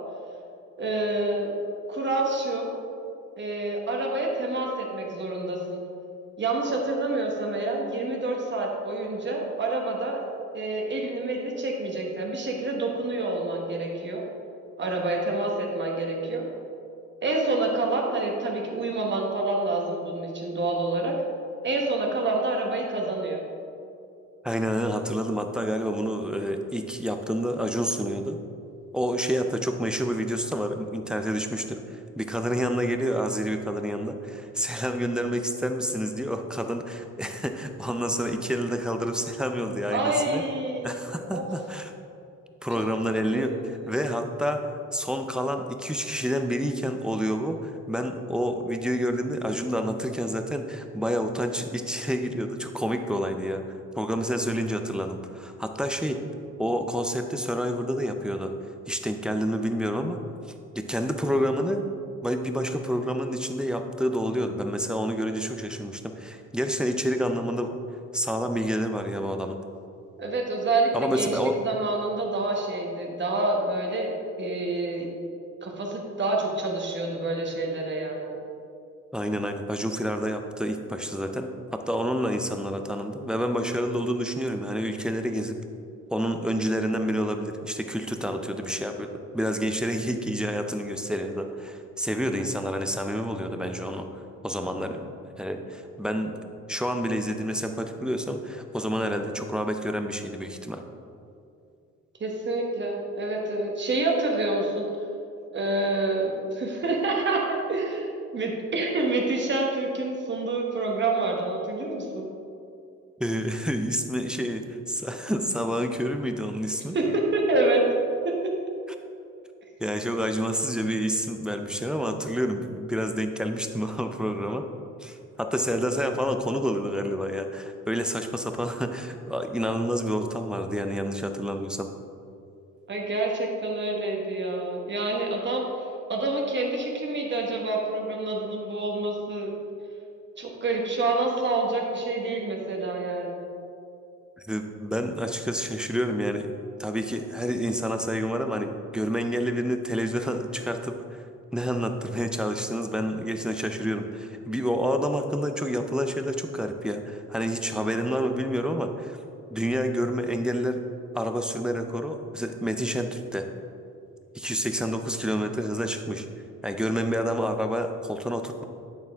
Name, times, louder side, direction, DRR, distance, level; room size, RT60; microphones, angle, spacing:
voice 1, 0.8-1.6 1.9-2.7 3.4-5.8 6.4-10.2 10.5-14.2 14.8-16.5 17.2-21.2 21.6-23.4 39.9-41.1 41.3-41.4 43.3-43.9 70.2-75.1 75.6-78.3 102.2-104.8 105.5-112.2 116.9-117.9 118.2-118.4 132.9-135.8 136.1-139.5 140.4-143.5, right 2 dB, 40° right, 0 dB, 1.0 m, -27 dB
voice 2, 24.4-28.4 28.9-40.4 40.8-41.9 42.6-53.6 53.9-56.3 56.6-58.6 58.9-60.2 60.8-61.9 62.2-67.7 68.1-69.6 70.9-71.5 79.1-85.6 86.1-94.1 94.4-96.4 96.7-100.8 113.2-117.0 119.8-124.7 125.0-131.9 144.5-146.5 146.8-151.2 151.5-159.2 159.5-160.8 161.1-163.5 164.3-166.3 166.6-168.6, equal, 5° right, 5 dB, 0.4 m, -28 dB
8.8 x 4.1 x 3.5 m, 2.5 s
cardioid pair, 90°, 30 cm